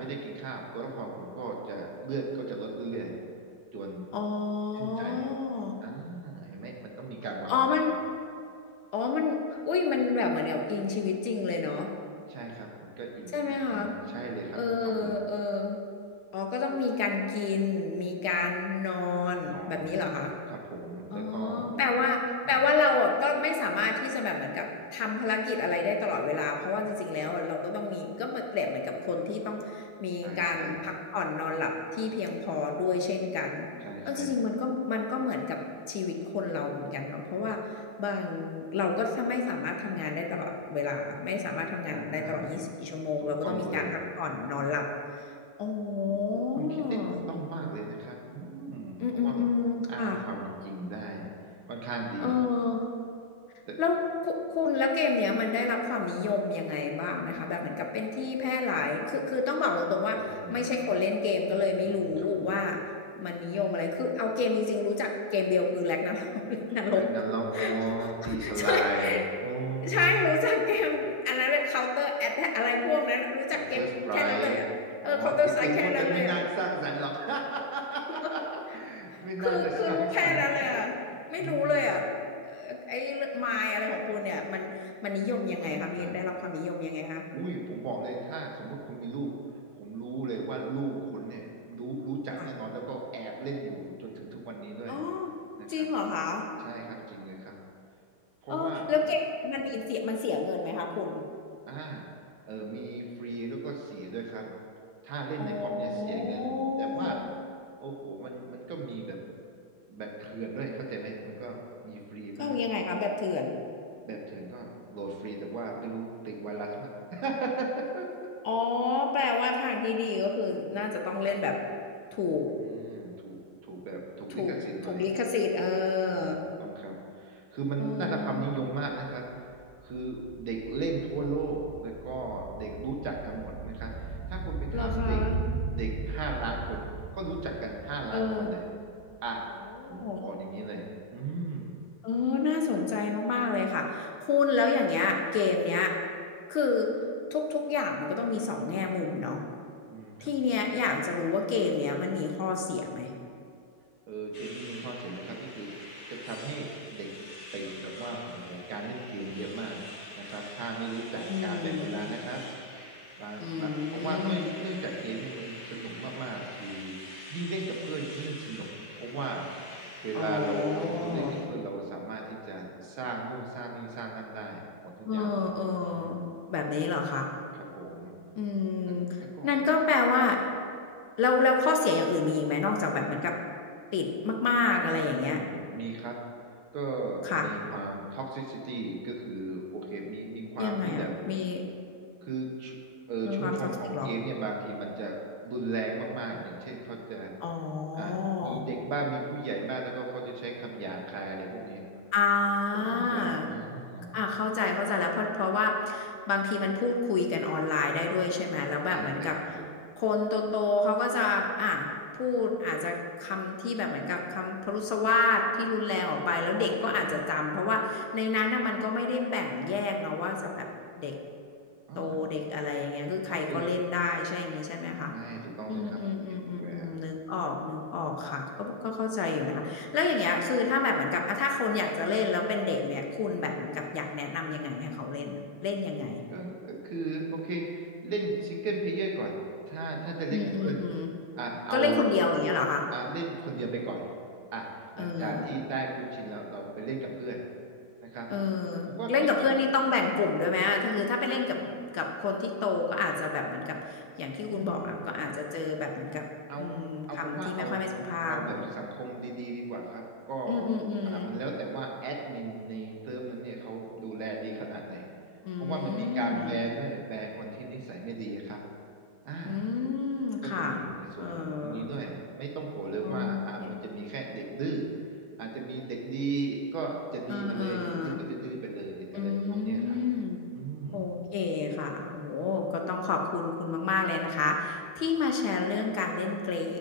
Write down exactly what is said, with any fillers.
ไม่ได้กินข้าวก็พอผมก็จะเลือดก็จะลดเรื่อยๆจนอ๋อชื่นใจอาเห็นไหมมันต้องมีการวางอ๋อมันอ๋อมันอุ้ยมันแบบเหมือนแบบอิงชีวิตจริงเลยเนาะใช่ครับก็อิงใช่ไหมคะใช่เลยครับเออเอออ๋อก็ต้องมีการกินมีการนอนแบบนี้เหรอคะครับผมแล้วก็แปลว่าแปลว่าเราก็ไม่สามารถที่จะแบบเหมือนกับทำภารกิจอะไรได้ตลอดเวลาเพราะว่าจริงๆแล้วเราก็ต้องมีก็เหมือนเหมือนกับคนที่ต้องมีการพักผ่อนนอนหลับที่เพียงพอด้วยเช่นกันเออจริงๆมันก็มันก็เหมือนกับชีวิตคนเราเหมือนกันเนาะเพราะว่าบางเราก็ไม่สามารถทำงานได้ตลอดเวลาไม่สามารถทำงานได้ตลอดยี่สิบสี่ชั่วโมงเราก็ต้องมีการพักผ่อนนอนหลับอ๋อคุณคิดได้ถูกต้องมากเลยนะครับอืมว่าอ่านความจริงได้ค่อนข้างดีเออแล้วคุณแล้วเกมเนี้ยมันได้รับความนิยมยังไงบ้างนะคะแบบเหมือนกับเป็นที่แพร่หลายคือคือต้องบอกตรงๆว่าไม่ใช่คนเล่นเกมก็เลยไม่รู้ว่ามันนิยมอะไรคือเอาเกมจริงๆรู้จักเกมเดียวคือแร็กนาร็อกนรกนรกผีสลายใช่รู้จักเกมอันนั้นเป็น counter attack อะไรพวกนั้นรู้จักเกมแค่นั้นเลยเออ counter strike แค่นั้นเลยไม่น่าสร้างสรรค์หรอกคือคือรู้แค่นั้นเลยอ่ะไม่รู้เลยอ่ะไอ้ไม้อะไรของคุณเนี่ยมันมันนิยมยังไงคะมีได้รับความนิยมยังไงคะอุ้ยผมบอกเลยถ้าสมมติคุณมีลูกผมรู้เลยว่าลูกคุณเนี่ยรู้รู้จักแน่นอนแล้วก็แอบเล่นอยู่จนถึงทุกวันนี้ด้วยอ๋อจริงเหรอคะใช่ครับจริงเลยครับเพราะว่าแล้วเกมมันมีเสียมันเสียเงินไหมคะคุณอ่าเออมีฟรีแล้วก็เสียด้วยครับถ้าเล่นในคอมเนี่ยเสียเงินแต่ว่าโอ้โหมันมันก็มีแบบแบบเถื่อนด้วยเข้าใจไหมมันก็มีฟรีก็ยังไงครับแบบเถื่อนแบบเถื่อนก็โหลดฟรีแต่ว่าไม่รู้ติดไวรัสไหมอ๋อแปลว่าทางที่ดีก็คือน่าจะต้องเล่นแบบถูกถูกถูกแบบถูกลิขสิทธิ์ถูกลิขสิทธิ์เออครับคือมันได้รับความนิยมมากนะครับคือเด็กเล่นทั่วโลกแล้วก็เด็กรู้จักกันหมดนะครับถ้าคุณไปถามเด็กเด็กห้าล้านคนก็รู้จักกันห้าล้านคนเลยอ่ะขออย่างนี้เลยเออน่าสนใจมากๆเลยค่ะคุณแล้วอย่างเงี้ยเกมเนี้ยคือทุกๆอย่างมันก็ต้องมีสองแง่มุมเนาะทีเนี้ยอยากจะรู้ว่าเกมเนี้ยมันมีข้อเสียไหมเออเกมนี้มีข้อเสียนะครับก็คือจะทำให้เด็กไปแบบว่าการเล่นเกมเยอะมากนะครับถ้าไม่รู้จักการเล่นเวลานะครับเพราะว่าเนื่องจากเกมนี้มันสนุกมากๆคือยิ่งเล่นกับเพื่อนยิ่งสนุกเพราะว่าเวลาเราเล่นกับเพื่อนเราสามารถที่จะสร้างนู่นสร้างนี่สร้างนั่นได้หมดทุกอย่างเออแบบนี้เหรอคะครับผมอืมนั่นก็แปลว่าแล้วแล้วข้อเสียอย่างอื่นมีไหมนอกจากแบบเหมือนกับติดมากๆอะไรอย่างเงี้ยมีครับก็มีความ toxicity ก็คือโอเคมีมีความที่แบบมีคือเออชุมชนของเกมเนี่ยบางทีมันจะรุนแรงมากๆอย่างเช่นเขาจะมีเด็กบ้างมีผู้ใหญ่บ้างแล้วก็เขาจะใช้คำหยาบคายอะไรพวกนี้อ่าอ่าเข้าใจเข้าใจแล้วเพราะเพราะว่าบางทีมันพูดคุยกันออนไลน์ได้ด้วยใช่ไหมแล้วแบบเหมือนกับคนโตๆเขาก็จะอ่าพูดอาจจะคำที่แบบเหมือนกับคำพรุษวาทที่รุนแรงออกไปแล้วเด็กก็อาจจะจำเพราะว่าในนั้นน่ะมันก็ไม่ได้แบ่งแยกเนาะว่าจะแบบเด็กโตเด็กอะไรอย่างเงี้ยคือใครก็เล่นได้ใช่ไหมใช่ไหมคะใช่ถูกต้องครับนึกออกนึกออกค่ะก็ก็เข้าใจอยู่นะคะแล้วอย่างเงี้ยคือถ้าแบบเหมือนกับถ้าคนอยากจะเล่นแล้วเป็นเด็กเนี่ยคุณแบบเหมือนกับอยากแนะนำยังไงให้เขาเล่นเล่นยังไงก็คือโอเคเล่นซิงเกิลเพลเยอร์ก่อนถ้าถ้าจะเล่นกับเพื่อนอ่ะก็เล่นคนเดียวอย่างเงี้ยเหรอคะอ่ะเล่นคนเดียวไปก่อนอ่ะหลังจากที่ได้คุ้นชินแล้วเราไปเล่นกับเพื่อนนะครับเออเล่นกับเพื่อนนี่ต้องแบ่งกลุ่มด้วยไหมคือถ้าไปเล่นกับกับคนที่โตก็อาจจะแบบเหมือนกับอย่างที่คุณบอกอ่ะก็อาจจะเจอแบบเหมือนกับคำที่ไม่ค่อยไม่สุภาพแบบสังคมดีๆดีกว่าครับก็แล้วแต่ว่าแอดมินในเซิร์ฟนั้นเนี่ยเขาดูแลดีขนาดไหนเพราะว่ามันมีการแบนด้วยแบนคนที่นิสัยไม่ดีครับอ่าค่ะส่วนนี้ด้วยไม่ต้องโผล่เลยว่ามันจะมีแค่เด็กดื้ออาจจะมีเด็กดีก็จะดีไปเลยซึ่งก็จะดื้อไปเลยอะไรพวกนี้ครับโอเคค่ะโอ้ก็ต้องขอบคุณคุณมากๆเลยนะคะที่มาแชร์เรื่องการเล่นเกม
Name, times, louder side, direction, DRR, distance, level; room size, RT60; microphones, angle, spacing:
voice 1, 0.0-3.2 3.7-4.1 4.7-5.3 5.8-7.8 12.3-14.6 14.8-15.2 19.4-20.0 20.5-21.8 22.5-22.6 30.2-30.8 33.8-34.3 41.9-42.5 43.2-44.0 46.5-49.5 49.9-51.3 51.7-52.4 53.7-53.8 60.1-60.7 61.8-62.6 66.9-70.3 73.5-74.6 75.0-75.4 75.6-81.9 85.5-86.1 87.3-89.4 89.8-95.0 95.6-95.9 96.6-97.6 98.4-99.1 101.7-102.1 102.5-104.5 105.0-107.2 107.8-109.2 109.9-112.6 114.1-118.1 122.5-123.4 123.7-125.1 126.1-129.3 129.8-135.2 135.7-138.7 139.2-141.8 149.9-150.7 154.1-155.7 156.1-157.1 157.5-159.8 160.2-162.4 163.2-168.7 169.0-169.5 170.0-176.2 177.7-178.1 178.9-179.5 184.8-185.0 185.3-186.2 186.5-191.2 192.2-192.8 193.1-195.2 195.4-197.3 197.9-201.8 202.7-204.2 208.9-209.3 209.5-209.7 216.8-217.2 221.9-222.2 223.3-223.7 225.1-226.0 226.5-227.0 236.3-240.9 241.3-242.1 242.9-244.1 244.5-247.4 248.0-248.3 249.0-249.5 254.5-255.0 256.5-256.8 257.1-257.9 258.3-260.7 261.1-265.1 265.6-268.6 269.3-269.6 270.4-274.9 275.4-280.0 280.6-281.1, right 3 dB, 80° right, 0 dB, 1.8 m, -36 dB
voice 2, 4.1-5.7 7.5-7.9 8.9-11.9 13.3-13.9 14.5-15.8 16.3-20.3 21.1-22.2 22.5-33.7 34.0-35.6 35.9-44.8 45.2-45.3 45.6-47.2 49.0-50.2 52.2-52.9 53.8-54.0 54.2-62.8 63.2-67.0 67.5-67.7 68.4-69.2 69.8-74.6 75.0-76.3 79.1-81.0 81.3-87.2 92.4-92.5 94.9-95.3 95.7-96.4 98.5-101.2 105.4-107.2 112.4-113.5 118.4-121.6 122.1-122.5 124.4-124.5 124.9-126.4 127.8-128.4 134.7-135.4 138.1-138.5 139.8-140.2 142.0-145.9 146.5-146.9 147.3-149.4 150.2-153.1 161.3-161.9 163.4-164.5 170.1-171.4 175.0-176.2 176.5-177.3 178.4-180.4 181.2-183.3 183.9-185.4 187.2-187.5 190.6-191.6 193.2-193.6 193.9-194.1 197.4-198.6 202.1-203.5 204.1-209.4 210.0-220.7 220.9-221.1 222.0-225.1 225.7-236.2 240.3-241.1 241.7-242.8 245.0-245.5 248.3-256.2 256.6-258.6 260.5-261.3 265.4-266.6 269.4-270.8 271.2-271.9 273.0-273.8 277.3-278.2 279.1-280.4 280.9-286.8, left 4 dB, 80° left, 3 dB, 1.6 m, -29 dB
sound 1, 129.0-139.3 139.6-139.7, right 4 dB, 50° right, 1.1 m, -36 dB
sound 2, 154.3-171.4, left 1 dB, 60° left, 1.8 m, -46 dB
9.0 x 8.9 x 2.5 m, 2.4 s
omnidirectional pair, 2.2 m